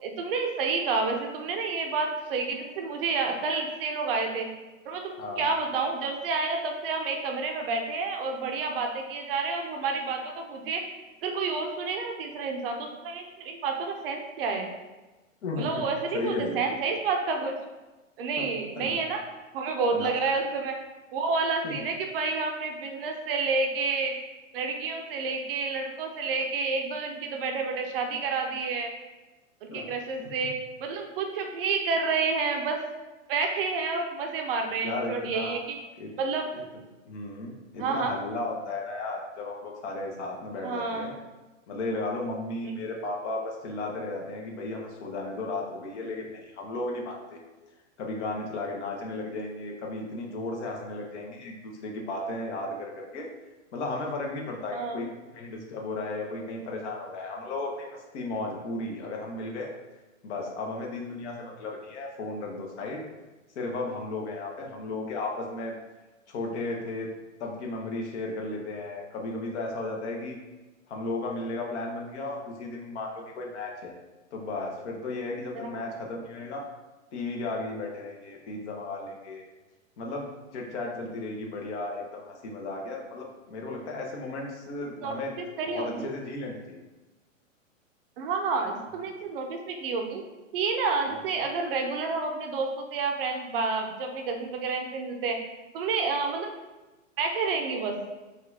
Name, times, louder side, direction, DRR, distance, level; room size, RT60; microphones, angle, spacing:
voice 1, 0.0-4.5 4.9-10.8 11.2-14.7 15.6-17.5 18.2-19.2 19.5-20.8 21.1-24.2 24.5-28.9 29.6-30.5 30.8-32.8 33.3-35.8 36.2-36.5 37.8-38.1 40.6-41.1 54.7-55.1 75.6-75.9 85.0-86.1 88.2-90.2 90.5-95.4 95.7-96.5 97.2-98.0, right 4 dB, 45° right, 3 dB, 0.5 m, -29 dB
voice 2, 5.2-5.5 15.4-15.8 16.1-16.6 18.4-19.0 19.9-20.1 21.6-21.9 29.7-29.9 30.2-30.3 34.7-35.6 36.0-36.1 37.0-41.1 41.7-47.4 48.0-53.3 53.7-55.1 55.3-57.9 58.1-59.7 60.2-63.1 63.5-65.7 66.3-67.1 67.4-70.4 70.9-73.9 74.3-76.6 77.1-79.4 80.0-85.3 85.7-86.8, left 2 dB, 55° left, 0 dB, 0.9 m, -34 dB
4.2 x 2.4 x 2.7 m, 1.1 s
hypercardioid pair, 125°, 40 cm